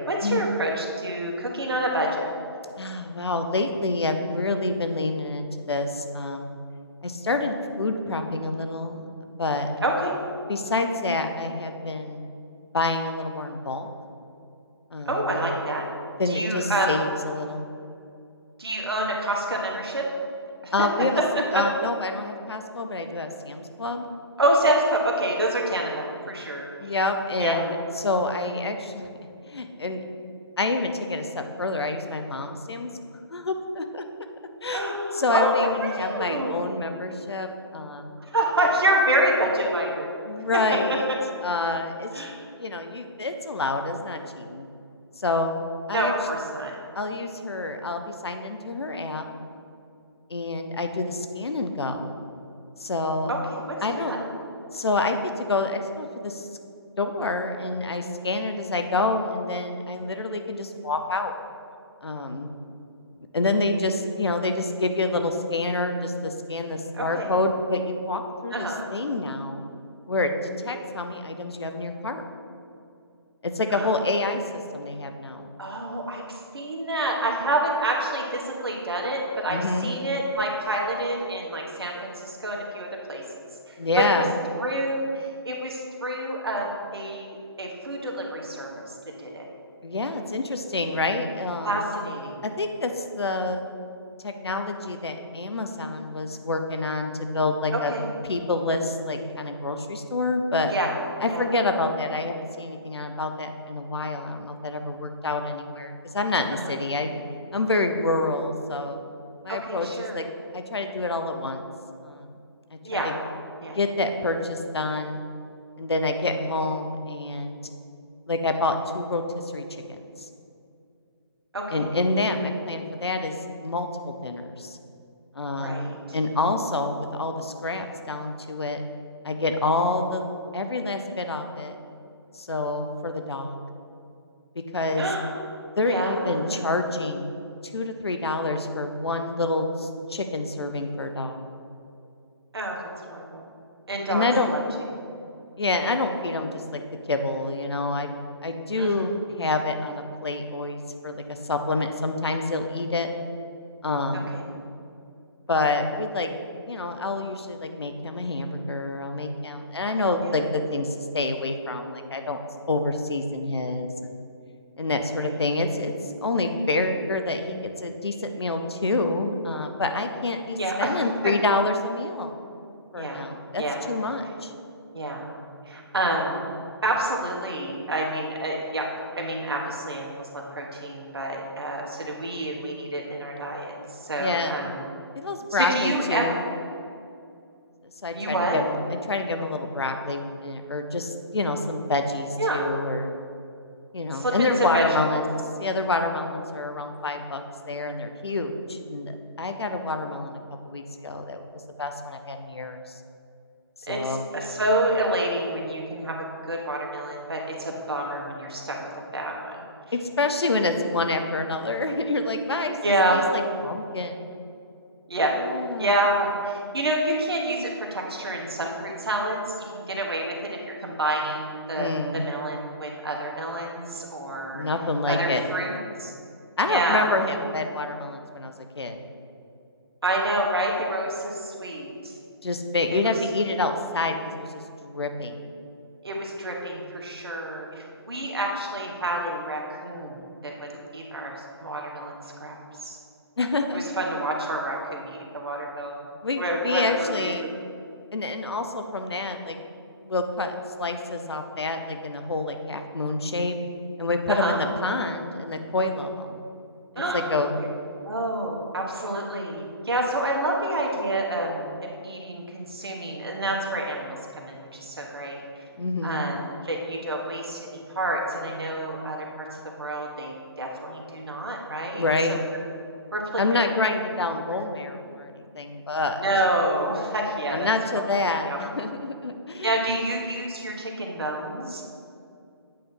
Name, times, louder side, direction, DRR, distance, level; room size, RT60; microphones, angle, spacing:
voice 1, 0.0-2.2 9.8-10.2 15.0-15.9 16.3-16.9 18.6-20.1 20.6-20.9 21.2-21.6 24.4-26.6 27.4-27.6 34.7-35.5 35.8-36.6 38.2-40.1 40.5-40.6 41.1-41.2 42.1-42.4 45.9-46.7 53.3-54.2 66.9-67.4 68.5-68.9 73.7-73.9 75.6-83.2 83.7-84.1 84.6-89.5 91.6-92.4 97.7-98.1 100.7-100.9 101.3-101.5 106.5-106.7 109.5-110.2 112.8-113.1 113.6-113.8 121.5-121.9 125.6-126.0 135.0-135.2 135.9-136.7 142.5-142.8 143.1-143.5 143.9-144.6 145.1-145.2 148.8-149.2 154.1-154.5 160.2-160.4 165.1-165.4 170.6-171.0 171.2-171.3 173.0-173.3 173.6-173.8 174.9-175.4 175.7-176.4 176.8-183.7 184.0-184.9 185.5-186.3 188.1-188.6 192.4-192.6 194.1-194.8 195.1-195.2 203.9-208.8 209.1-209.6 212.8-213.2 215.1-215.4 215.8-224.7 225.1-226.1 226.7-227.4 230.0-232.1 232.9-233.0 236.0-243.0 243.7-246.0 246.4-247.5 254.3-254.6 257.0-257.3 257.6-257.7 258.0-261.7 262.0-265.4 266.0-269.5 269.8-272.4 273.1-273.4 274.5-274.6 276.2-277.7 278.4-278.6 279.6-281.8, right 1 dB, 65° right, 0 dB, 1.3 m, -28 dB
voice 2, 2.8-6.5 7.0-9.1 9.4-9.7 10.5-12.3 12.7-13.9 14.9-15.4 16.2-17.7 20.7-21.2 21.5-24.1 26.8-29.1 29.5-30.0 30.6-32.9 33.3-34.0 34.6-38.1 40.3-41.1 41.4-42.2 42.6-44.7 45.2-45.6 45.9-46.1 46.9-49.2 50.3-52.2 52.8-53.3 53.8-54.1 54.7-56.5 57.0-61.3 62.0-62.5 63.2-69.6 70.1-72.2 73.4-74.4 74.7-75.5 79.5-79.9 83.8-84.3 89.8-91.8 92.4-93.6 94.2-97.9 98.2-100.7 101.2-107.1 107.5-109.0 109.4-110.3 110.5-111.6 112.0-112.3 112.7-113.1 113.7-115.2 115.8-117.6 118.3-120.3 121.7-123.4 123.6-124.8 125.3-128.8 129.2-130.3 130.5-131.8 132.3-133.6 134.7-135.1 135.7-137.4 137.7-141.4 144.1-144.5 145.6-146.8 147.1-148.1 148.4-153.1 153.8-154.4 155.5-156.3 156.7-162.4 162.7-164.2 164.8-172.4 172.9-174.5 184.2-184.6 185.1-186.4 188.0-188.8 189.1-193.1 193.9-199.1 199.4-201.4 201.8-203.0 203.9-204.3 209.9-214.2 215.4-215.9 221.8-222.3 224.5-225.4 226.6-229.0 232.4-235.5 243.4-243.8 246.2-247.5 248.1-249.6 250.1-253.6 254.0-256.4 257.1-257.5 265.8-266.3 272.0-272.4 273.4-276.2 277.5-279.7, left 2 dB, 70° left, 6 dB, 0.7 m, -27 dB
8.6 x 3.5 x 5.5 m, 2.5 s
figure-of-eight pair, 150°, 14 cm